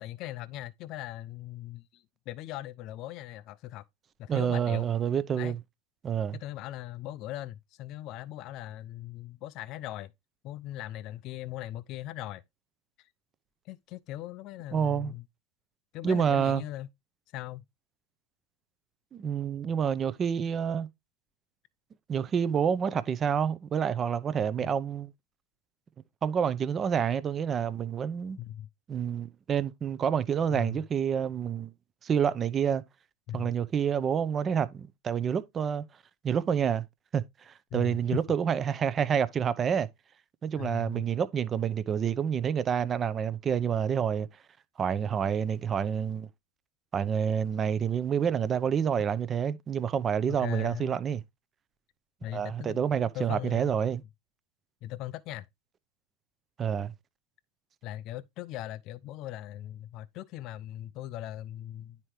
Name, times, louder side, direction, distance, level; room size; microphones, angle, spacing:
voice 1, 0.0-3.8 4.2-4.9 5.4-5.6 6.3-10.1 10.4-12.4 13.0-13.1 13.7-15.3 15.9-16.9 17.3-17.6 24.6-24.7 28.4-28.7 30.5-30.8 33.3-33.5 37.7-38.2 40.6-41.0 50.3-50.9 52.2-52.8 53.1-53.8 54.8-55.5 57.8-62.0, left 14 dB, 45° left, 0.4 m, -39 dB
voice 2, 4.3-5.6 6.0-6.4 14.7-15.1 16.0-16.6 19.1-20.9 22.1-25.1 26.2-28.4 28.9-31.7 32.0-32.8 33.3-35.8 36.2-36.8 37.1-39.9 40.4-44.3 44.8-46.3 46.9-51.2 52.3-54.0 56.6-56.9, right 7 dB, 25° right, 0.6 m, -28 dB
9.7 x 4.5 x 3.2 m
supercardioid pair, 130°, 0 cm